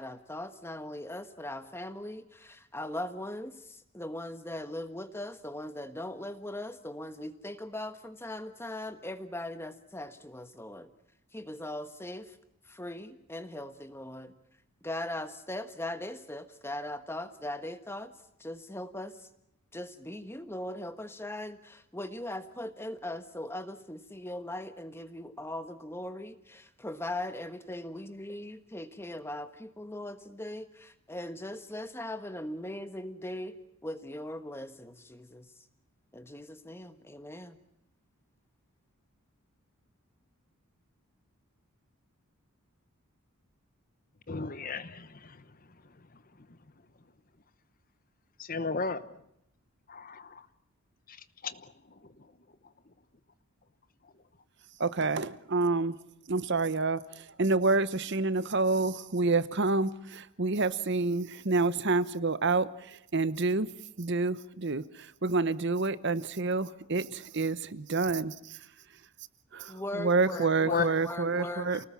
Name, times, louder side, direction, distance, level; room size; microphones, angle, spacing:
voice 1, 0.0-10.9 11.3-12.4 12.7-14.3 14.8-18.1 18.4-19.3 19.7-33.6 33.8-35.5 36.1-37.6 69.7-71.7, left 1 dB, 10° left, 1.4 m, -39 dB
voice 2, 44.3-45.1 48.4-49.0 49.9-50.3 51.4-51.6 70.7-70.8 71.4-71.5, left 4 dB, 40° left, 1.0 m, -32 dB
voice 3, 54.8-56.0 56.3-63.7 64.0-68.5 69.5-71.8, right 3 dB, 50° right, 0.9 m, -28 dB
29.0 x 19.5 x 7.4 m
head